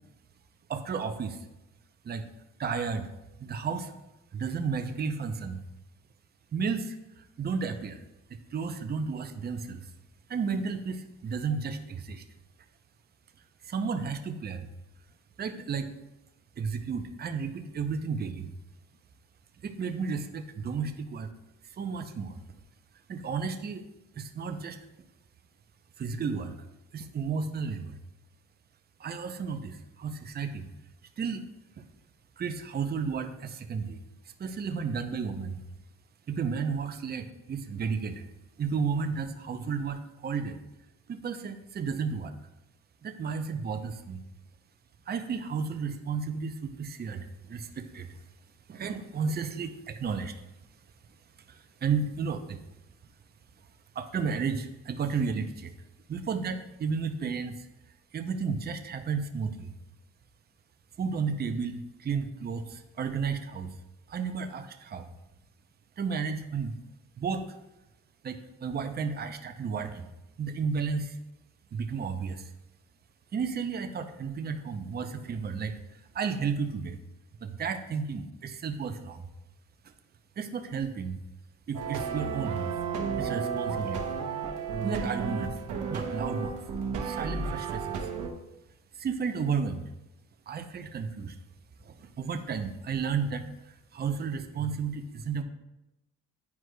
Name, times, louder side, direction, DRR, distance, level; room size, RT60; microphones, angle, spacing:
voice 1, 0.7-1.4 2.0-2.3 2.6-3.1 3.4-3.9 4.3-5.6 6.5-7.0 7.4-8.0 8.5-9.8 10.3-12.2 13.6-14.7 15.4-15.9 16.6-18.5 19.6-21.3 21.8-22.4 23.1-23.8 24.2-24.8 26.0-26.5 26.9-28.0 29.0-30.6 31.2-31.4 31.8-31.9 32.4-34.0 34.4-35.6 36.3-38.3 38.6-40.6 41.1-42.3 43.0-44.2 45.1-48.1 48.7-50.3 51.5-52.6 54.0-55.7 56.1-57.5 58.1-59.7 61.0-63.7 64.1-65.1 66.0-66.8 67.2-67.4 68.2-70.1 70.4-71.1 71.7-72.4 73.3-75.7 76.1-77.0 77.4-79.3 80.4-81.2 81.7-82.7 83.2-84.0 84.8-85.6 85.9-86.5 86.9-88.0 89.0-89.8 90.5-91.3 91.9-93.5 93.9-95.4, right 5 dB, 35° right, 7 dB, 0.6 m, -32 dB
sound 1, 81.7-88.3, right 5 dB, 80° right, 0.9 m, -33 dB
9.4 x 4.7 x 2.2 m, 0.95 s
cardioid pair, 90°, 30 cm